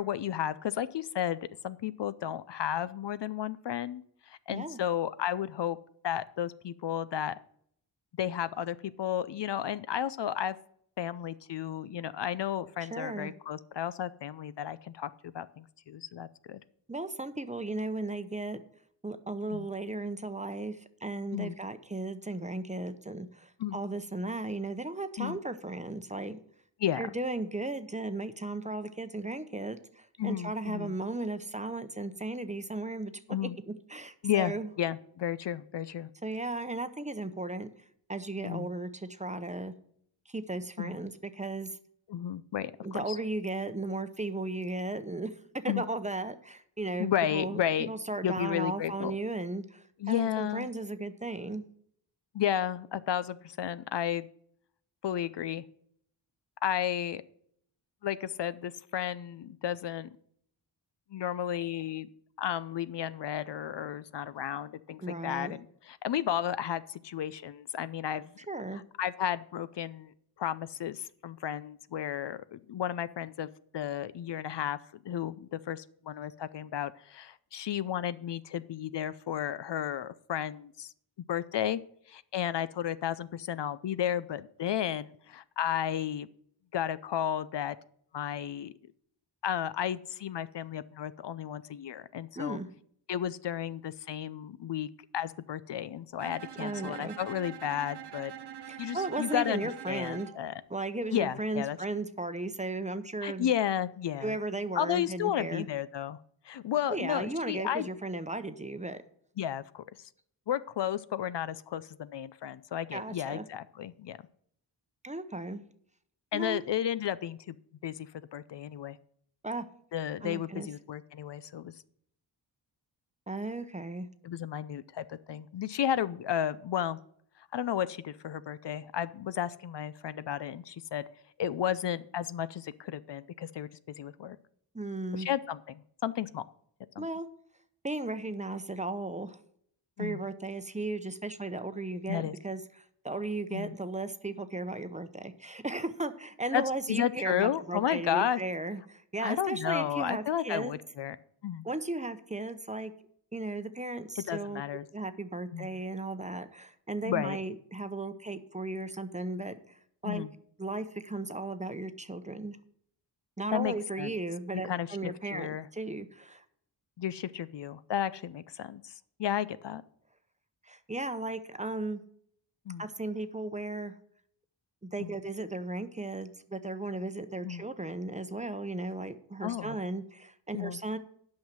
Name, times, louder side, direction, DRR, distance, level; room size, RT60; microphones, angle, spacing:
voice 1, 0.0-5.8 6.0-7.3 8.2-10.6 11.0-16.6 19.5-19.7 21.3-21.6 23.6-23.8 25.2-25.4 26.8-27.0 30.2-30.9 33.3-33.6 34.2-36.1 38.4-38.7 40.8-41.0 42.1-43.2 45.7-45.8 47.0-47.9 48.2-49.2 50.0-50.7 52.3-54.3 55.0-55.6 56.6-57.2 58.0-60.1 61.1-62.1 62.4-68.3 69.0-70.1 70.4-74.8 75.0-80.9 81.3-81.8 82.1-86.3 86.7-87.8 88.1-88.7 89.4-92.6 93.1-98.3 98.8-99.6 99.9-100.6 101.1-101.8 103.2-104.3 104.7-106.2 106.4-107.9 109.4-109.8 110.5-114.2 116.3-117.5 117.8-119.0 119.9-121.7 124.2-127.0 127.5-131.0 131.4-133.7 134.0-134.4 135.1-136.4 137.0-137.1 140.0-140.2 142.1-142.4 143.5-143.7 146.5-146.6 146.9-148.4 149.2-151.2 151.4-151.7 154.2-154.9 155.5-155.7 157.1-157.4 160.0-160.3 163.5-164.1 164.7-165.7 167.0-168.9 169.2-169.8 172.7-172.8 175.0-175.1 177.4-177.6 179.4-179.8 180.5-180.8, left 10 dB, 65° left, 15 dB, 0.5 m, -33 dB
voice 2, 12.8-13.3 16.9-18.6 19.0-26.4 26.9-33.2 33.7-34.7 36.2-37.7 38.1-39.7 40.3-41.7 42.8-51.7 65.0-65.6 68.5-68.8 92.4-92.7 96.6-97.1 98.7-100.3 100.7-103.5 104.2-105.7 106.9-109.0 112.9-113.4 115.0-115.6 116.3-116.6 119.4-119.6 120.2-120.7 123.3-124.1 134.7-135.3 137.0-137.3 137.8-139.4 140.0-150.7 151.6-152.9 153.3-154.6 154.9-160.3 160.6-162.6 163.4-166.4 170.6-172.0 172.8-173.9 174.8-181.0, right 2 dB, 15° right, 10 dB, 0.7 m, -36 dB
Bowed string instrument, 96.2-100.4, right 10 dB, 60° right, 0.7 m, -44 dB
8.8 x 5.6 x 7.6 m, 0.66 s
cardioid pair, 55°, 45 cm